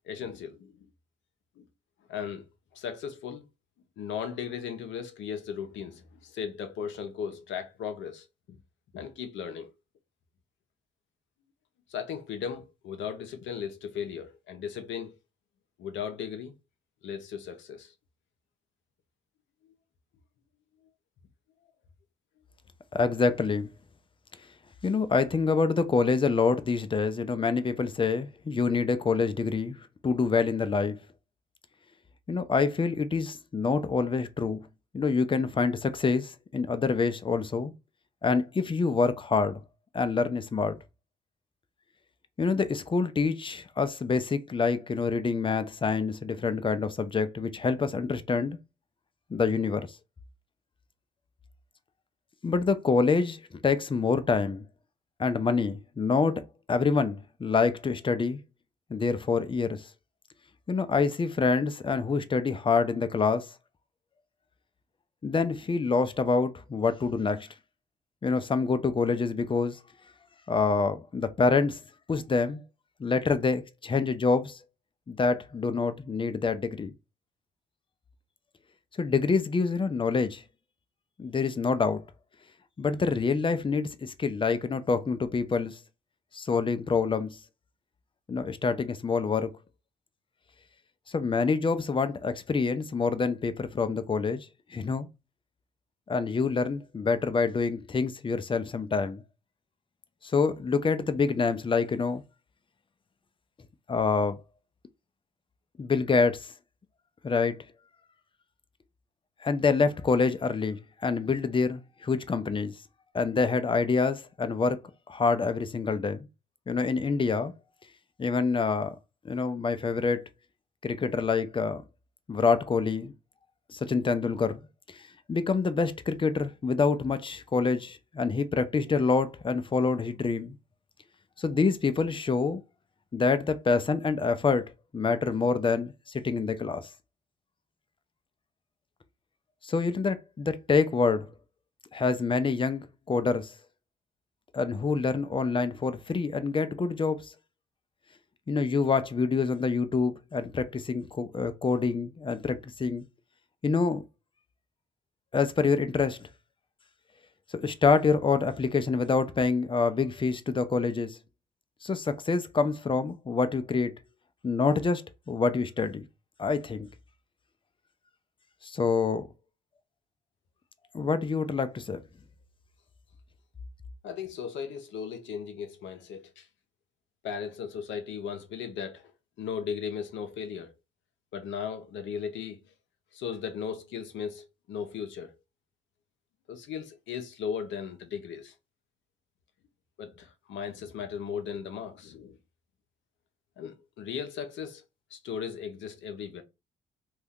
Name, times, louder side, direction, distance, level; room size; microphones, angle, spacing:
voice 1, 0.1-0.8 1.6-1.7 2.1-2.5 2.7-3.4 4.0-8.6 8.9-9.7 11.9-15.2 15.8-16.5 17.0-17.9 174.0-176.5 177.2-179.0 179.4-180.7 181.3-182.6 183.1-185.3 186.5-188.5 190.0-192.4 193.6-194.8 195.1-196.4, left 7 dB, 65° left, 0.6 m, -37 dB
voice 2, 22.9-23.7 24.8-29.8 30.0-31.0 32.3-34.6 34.9-37.7 38.2-39.6 39.9-40.8 42.4-48.6 49.3-49.9 52.4-54.6 55.2-56.4 56.7-58.4 58.9-59.9 60.7-63.5 65.2-67.5 68.2-69.8 70.5-71.8 72.1-72.6 73.0-74.6 75.1-76.9 79.0-80.4 81.2-82.0 82.8-85.8 86.3-87.4 88.3-89.5 91.1-95.1 96.1-99.2 100.2-102.2 103.9-104.4 105.8-106.5 107.2-107.6 109.4-112.7 113.1-114.8 115.1-116.3 116.7-117.5 118.2-119.0 119.2-120.2 120.8-121.8 122.3-123.1 123.7-124.6 124.9-130.6 131.4-132.6 133.1-134.7 134.9-136.9 139.6-141.3 141.9-143.5 144.5-147.3 148.5-153.0 153.6-154.0 155.3-156.3 157.5-161.2 161.8-163.9 164.4-166.0 166.4-166.9 168.6-169.3 170.9-172.0, left 4 dB, 25° left, 0.5 m, -26 dB
2.6 x 2.3 x 3.5 m
hypercardioid pair, 45°, 21 cm